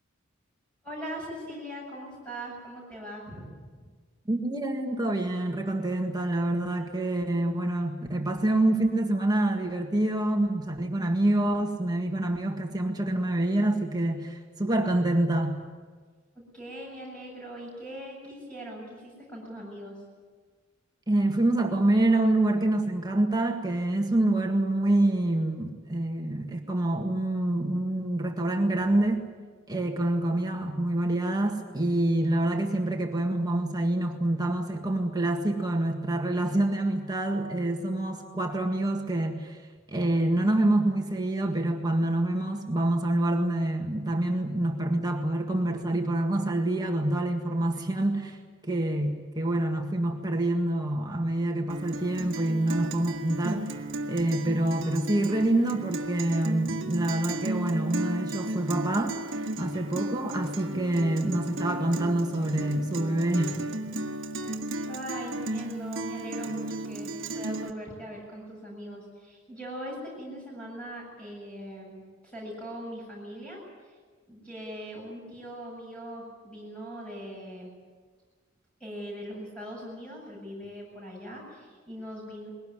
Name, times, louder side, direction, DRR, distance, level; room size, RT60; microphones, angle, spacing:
voice 1, 0.8-3.9 16.3-20.0 64.8-71.9 72.2-73.6 74.3-77.7 78.8-82.5, equal, 5° left, -3 dB, 7.9 m, -40 dB
voice 2, 4.3-15.6 21.1-29.3 29.7-39.6 39.9-48.4 48.6-53.7 54.1-63.5, right 1 dB, 20° right, 2 dB, 1.7 m, -26 dB
Guitar, 51.7-67.7, right 1 dB, 65° right, 1.5 m, -34 dB
21.5 x 18.0 x 9.8 m, 1.5 s
head